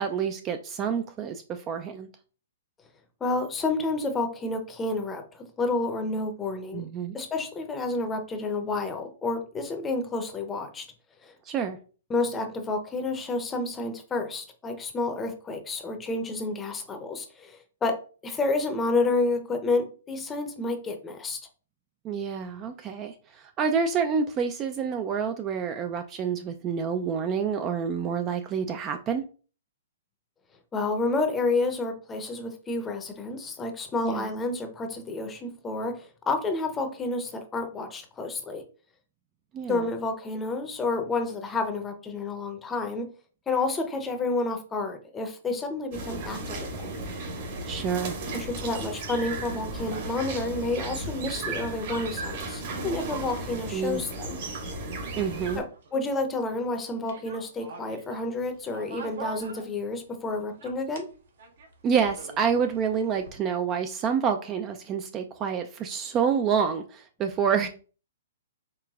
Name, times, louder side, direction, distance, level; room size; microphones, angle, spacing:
voice 1, 0.0-2.1 6.7-7.2 11.5-11.8 22.0-29.2 34.0-34.3 39.5-39.8 47.6-48.2 53.7-54.0 55.2-55.6 61.8-67.7, right 6 dB, 25° right, 0.3 m, -28 dB
voice 2, 3.2-6.9 7.1-10.9 11.2-11.3 12.1-18.0 18.2-21.4 30.7-38.6 39.7-43.1 43.5-46.7 48.3-54.4 55.5-55.6 55.9-61.1, left 3 dB, 15° left, 0.7 m, -30 dB
sound 1, 45.9-55.6, right 2 dB, 50° right, 1.4 m, -35 dB
sound 2, 55.5-60.2 60.5-63.3, right 3 dB, 70° right, 1.0 m, -45 dB
4.8 x 3.3 x 2.4 m
hypercardioid pair, 140°, 0 cm